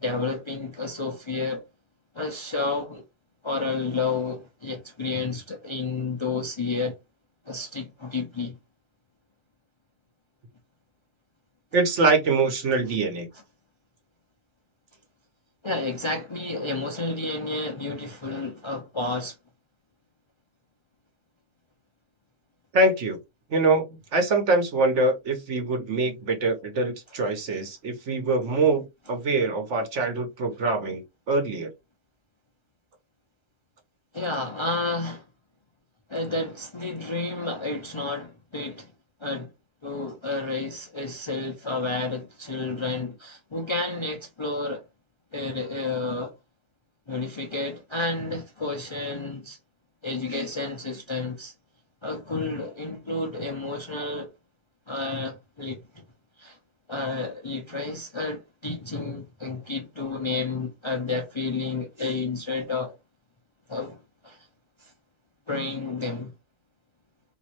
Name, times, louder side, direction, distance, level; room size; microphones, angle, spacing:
voice 1, 0.0-1.6 2.1-3.0 3.4-7.0 7.5-8.6 15.6-19.4 34.1-35.2 36.1-38.9 39.2-39.5 39.8-44.8 45.3-46.3 47.1-49.6 50.0-51.5 52.0-54.3 54.9-56.0 56.4-56.6 56.9-63.0 63.7-64.5 64.8-64.9 65.5-66.3, left 3 dB, 35° left, 0.4 m, -31 dB
voice 2, 11.7-13.3 22.7-23.2 23.5-31.7, right 3 dB, 70° right, 1.3 m, -24 dB
3.1 x 3.0 x 2.9 m
omnidirectional pair, 1.3 m